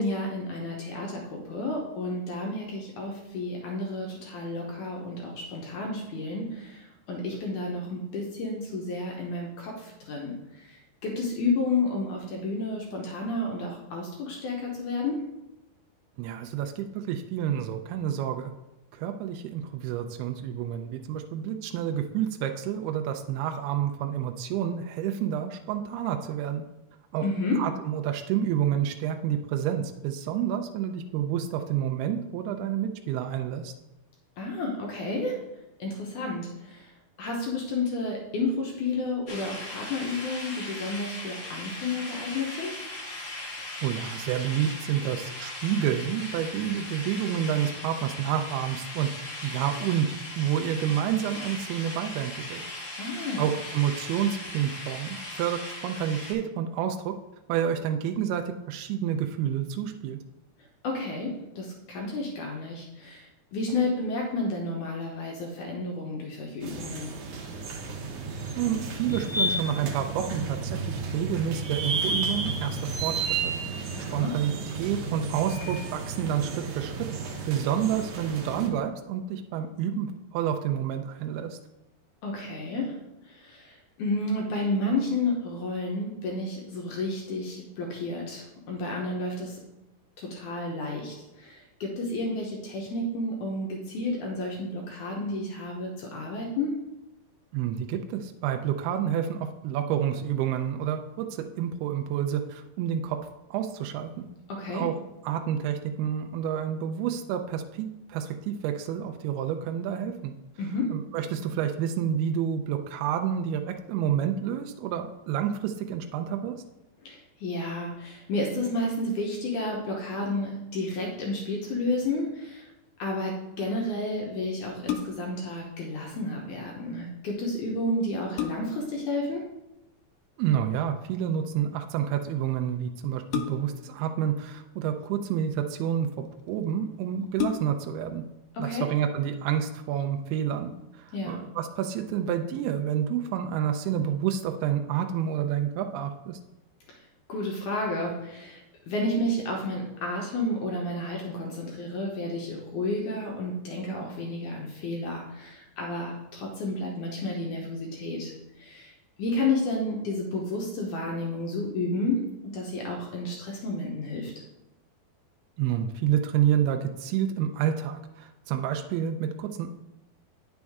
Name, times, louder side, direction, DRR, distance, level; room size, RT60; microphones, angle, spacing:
voice 1, 0.0-15.2 27.2-27.6 34.4-35.4 35.8-36.9 37.2-42.8 53.0-53.5 60.8-67.1 73.9-74.4 82.2-83.0 83.2-89.6 90.2-96.8 104.5-104.9 110.6-110.9 117.0-122.7 123.0-129.5 138.5-138.9 141.1-141.4 146.9-147.0 147.3-158.3 158.6-158.9 159.2-164.3, left 2 dB, 70° left, 0 dB, 1.9 m, -31 dB
voice 2, 16.2-18.5 18.9-26.7 27.1-27.3 27.6-33.7 43.8-49.1 49.4-52.6 53.4-57.2 57.5-60.2 68.6-74.5 74.8-77.1 77.5-81.6 97.5-103.2 103.5-104.3 104.7-105.0 105.2-110.3 110.9-116.6 130.4-138.2 138.6-140.7 141.0-146.4 165.6-169.9, right 9 dB, 80° right, 5 dB, 2.4 m, -29 dB
sound 1, 39.3-56.3, left 1 dB, 45° left, 1.5 m, -39 dB
sound 2, 66.6-78.7, right 3 dB, 65° right, 2.0 m, -32 dB
FX perc beer ring, 124.9-125.4 127.4-127.5 128.0-128.9 130.5-130.9 133.3-133.9 134.9-135.6 136.3-136.4 136.7-136.8 137.3-138.0 138.5-138.6, left 11 dB, 85° left, 2.1 m, -33 dB
9.7 x 6.2 x 3.5 m, 0.94 s
omnidirectional pair, 4.7 m